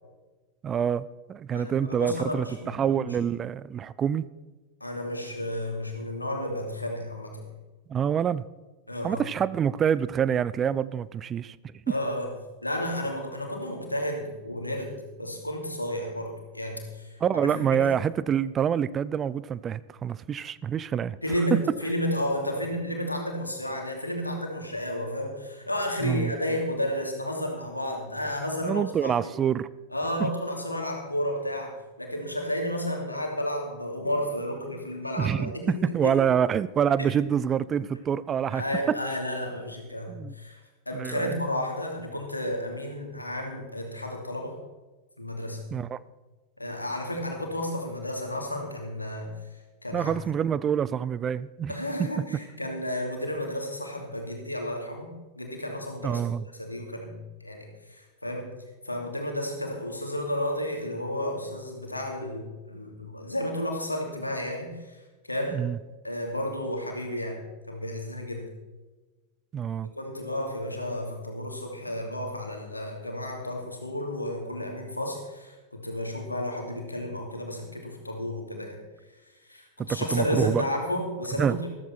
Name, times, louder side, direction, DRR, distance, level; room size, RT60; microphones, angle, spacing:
voice 1, 0.6-4.3 7.9-8.4 9.0-11.6 17.2-21.2 26.0-26.3 28.6-29.7 30.2-30.3 35.2-35.5 35.8-38.6 40.1-40.3 40.9-41.3 45.7-46.0 49.9-51.7 52.0-52.2 56.0-56.4 65.5-65.8 69.5-69.9 79.9-80.6 81.4-81.6, right 8 dB, 25° right, 18 dB, 0.4 m, -26 dB
voice 2, 1.5-3.1 4.8-7.4 8.9-9.2 11.9-12.3 12.6-17.8 21.2-29.3 29.9-36.1 37.0-37.1 38.5-40.6 40.9-44.5 45.2-45.6 46.6-49.3 49.8-50.1 51.7-56.2 56.5-58.5 58.8-65.0 65.3-65.6 66.0-67.4 67.7-68.5 70.0-78.8 79.5-81.7, left 1 dB, 85° left, 2 dB, 2.7 m, -32 dB
14.5 x 14.0 x 4.5 m, 1.2 s
figure-of-eight pair, 90°, 0 cm